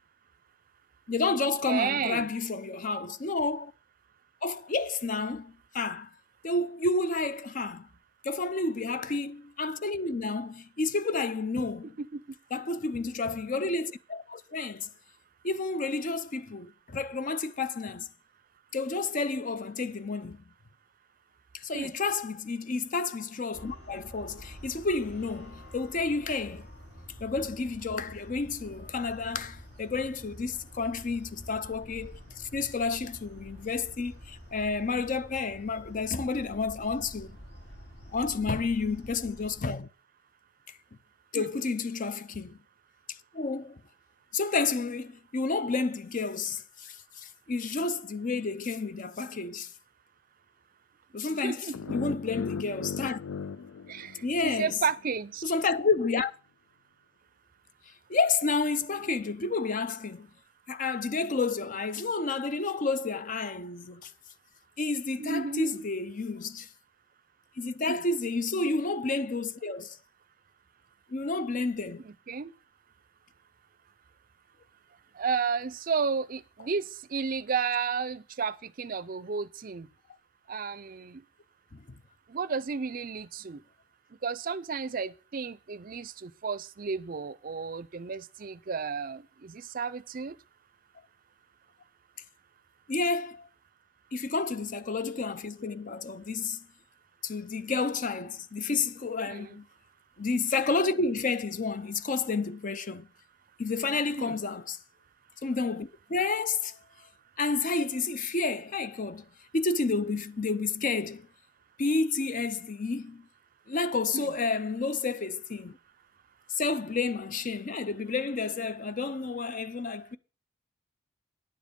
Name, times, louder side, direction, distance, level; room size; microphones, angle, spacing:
voice 1, 1.1-3.7 4.4-6.1 6.4-7.9 8.2-11.9 12.5-14.9 15.4-18.1 18.7-20.4 21.5-26.7 27.2-37.3 38.1-39.9 41.3-42.6 43.1-43.8 44.3-49.7 51.1-53.2 54.2-54.7 55.4-56.3 58.1-60.3 60.7-64.1 64.8-66.7 67.6-70.0 71.1-72.0 81.7-81.8 92.9-93.5 94.1-96.6 97.2-99.6 100.2-103.1 103.6-104.8 105.4-106.7 107.4-109.2 109.5-111.2 111.8-113.2 113.7-115.7 116.5-120.2, left 3 dB, 40° left, 0.6 m, -30 dB
voice 2, 1.7-2.3 12.0-12.2 21.7-21.9 41.4-41.5 51.4-51.8 53.9-55.5 65.2-65.8 67.9-68.0 72.0-72.5 75.1-79.9 80.5-81.2 82.3-83.6 84.2-90.4 99.2-99.6 104.2-104.3 114.1-114.3, right 5 dB, 45° right, 0.5 m, -32 dB
sound 1, 23.5-39.8, equal, 55° left, 2.8 m, -48 dB
sound 2, 51.7-54.8, left 5 dB, 90° left, 0.4 m, -37 dB
10.0 x 7.4 x 5.2 m
head